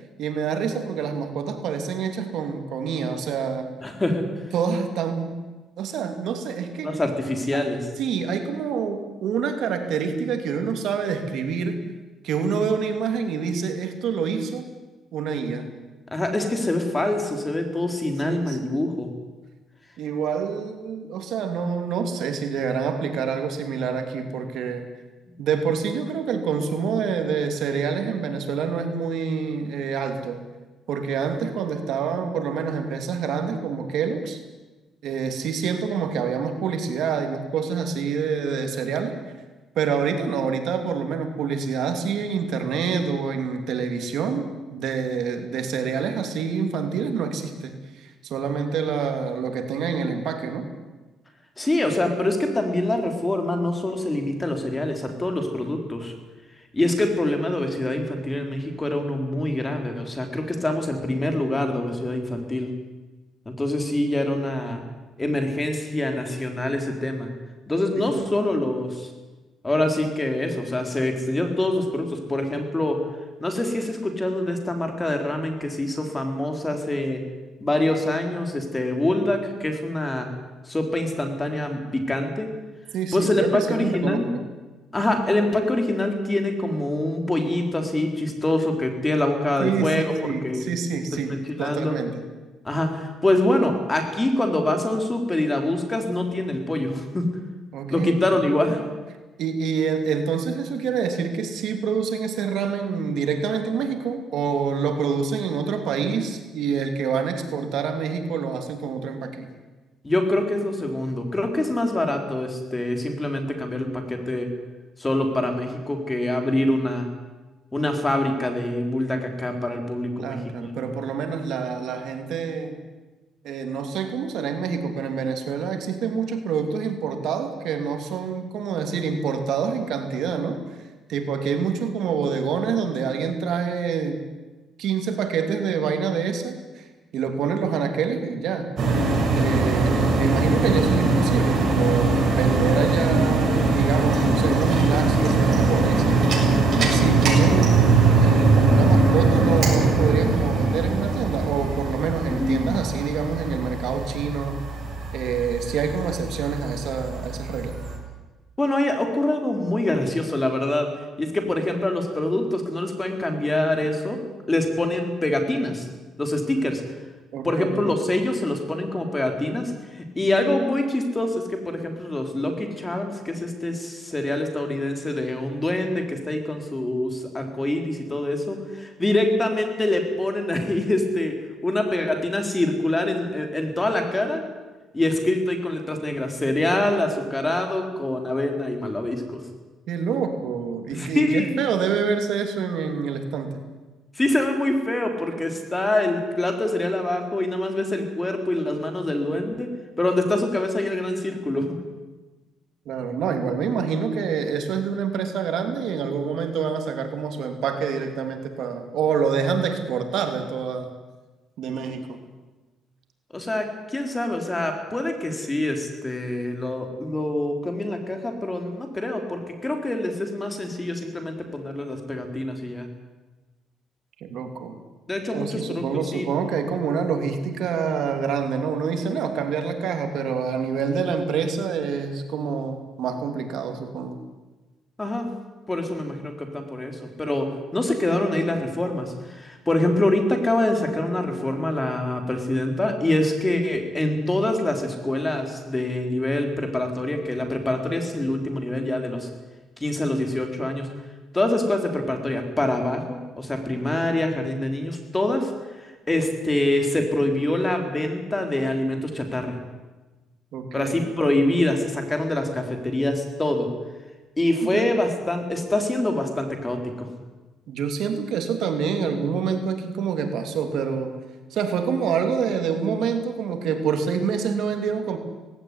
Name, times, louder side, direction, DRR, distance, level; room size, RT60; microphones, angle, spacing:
voice 1, 0.2-3.7 4.5-5.4 5.8-6.9 7.5-7.7 8.0-11.8 12.2-14.7 15.1-15.7 18.2-18.8 20.0-24.9 25.4-30.4 30.9-34.4 35.0-39.1 39.7-44.4 44.7-47.7 48.0-50.7 82.9-84.4 89.6-92.1 97.7-98.4 99.4-109.5 120.2-122.8 123.4-130.6 131.1-134.2 134.8-136.8 137.1-138.7 139.3-146.2 146.9-154.6 155.1-157.8 167.3-167.9 189.9-193.6 202.9-210.9 211.6-212.2 224.2-224.8 225.3-234.2 260.5-261.1 264.6-264.9 267.7-271.1 271.5-275.2, right 6 dB, 75° right, 6 dB, 2.9 m, -26 dB
voice 2, 3.8-4.2 6.8-7.9 16.1-19.1 51.6-56.1 56.7-62.7 63.5-64.8 65.2-67.3 67.7-69.1 69.6-73.0 73.4-77.2 77.6-80.3 80.7-82.5 83.1-84.3 84.9-90.1 90.4-90.7 91.1-92.0 92.6-97.3 97.9-98.8 110.0-114.5 115.0-117.1 117.7-120.9 152.3-152.9 158.6-160.9 161.2-164.2 164.5-165.9 166.2-166.8 167.4-181.3 181.6-184.4 184.9-189.4 190.9-191.6 194.1-199.7 200.0-201.8 213.3-222.9 225.1-225.8 226.1-226.3 235.0-235.3 235.7-249.3 249.8-250.9 251.3-255.5 255.8-259.6 260.7-263.7 264.4-267.1, left 1 dB, 15° left, 4 dB, 4.2 m, -25 dB
sound 1, 138.8-158.0, right 3 dB, 50° right, 7.3 m, -21 dB
18.5 x 17.0 x 9.8 m, 1.2 s
cardioid pair, 110°, 0 cm